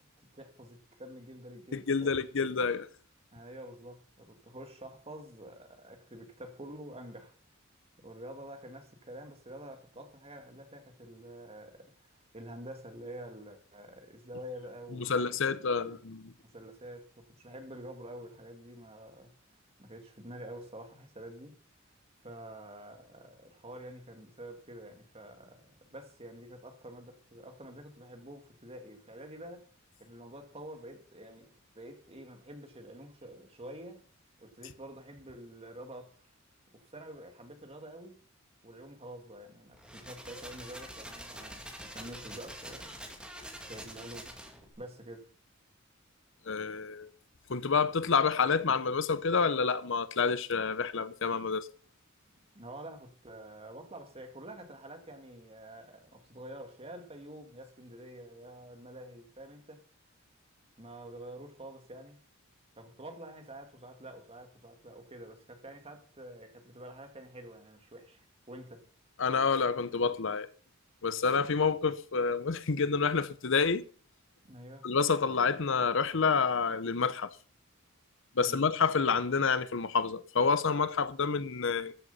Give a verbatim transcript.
تحفظ الكتاب من الجلدة للجلدة. الجلدة للجلدة، أيوة. ايوه بالظبط، كنت اخش احفظ، اكتب الكتاب كله انجح. والرياضة بقى كان نفس الكلام، بس الرياضة كنت اكتر حاجة بحبها فيها كانت ال- الهندسة اللي هي ال- الزوايا بقى مثلثات، آه. والمثلثات. ما كنتش بحب الجبر قوي، الحاجات دي ما ما كانتش في دماغي قوي الصراحة، الحسابات دي. فالحوار يعني كان بسبب كده يعني. ف بس يعني دي كانت اكتر ماده كنت اكتر ماده كنت بحبهم في ابتدائي. في اعدادي بقى كان الموضوع اتطور، بقيت يعني بقيت ايه، ما بحبش العلوم ش- شويه، وابتديت برضه احب الرياضه اكتر. وفي ثانوي بقى حبيت الرياضه قوي، والعلوم خلاص بقى يعني ما كنتش عارف علم الرياضه، فما كملتش بقى في في العلوم. بس كده. آه، كنت بقى بتطلع رحلات مع المدرسة وكده ولا لا، ما طلعتش رحلة قبل كده مع المدرسة؟ اه لا كنت آه، بطلع، بس هي كلها كانت رحلات يعني آه، ما بتتغيرش، يا الفيوم يا اسكندريه يا الملاهي، فاهم انت، ما بيغيروش خالص يعني. فكنت بطلع يعني ساعات وساعات لا، وساعات وساعات لا وكده، بس كانت يعني ساعات آه، كانت بتبقى رحلات يعني حلوه يعني مش وحشه. وانت؟ أنا ولا كنت بطلع يعني. بس أنا في موقف آه، مضحك جدا وإحنا في ابتدائي. ايوه. المدرسة طلعتنا رحلة للمتحف، بس امم. المتحف اللي عندنا يعني في المحافظة. فهو أصلا المتحف ده من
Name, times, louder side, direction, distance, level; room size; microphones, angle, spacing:
voice 1, 0.3-2.2 3.3-7.4 8.0-16.0 16.4-19.3 19.8-21.6 22.2-29.7 30.0-34.0 34.4-36.3 36.7-38.2 38.6-43.0 43.6-44.4 44.8-45.3 52.5-59.8 60.8-62.2 62.8-68.9 74.4-74.9 78.4-78.6, right 1 dB, 30° right, 2.4 m, -48 dB
voice 2, 1.7-2.9 15.0-16.2 46.5-47.1 47.5-51.7 69.2-70.5 71.0-73.8 74.8-77.3 78.4-82.1, left 5 dB, 65° left, 0.8 m, -28 dB
sound 1, 39.7-44.7, right 1 dB, 5° right, 2.7 m, -46 dB
14.0 x 8.0 x 5.6 m
head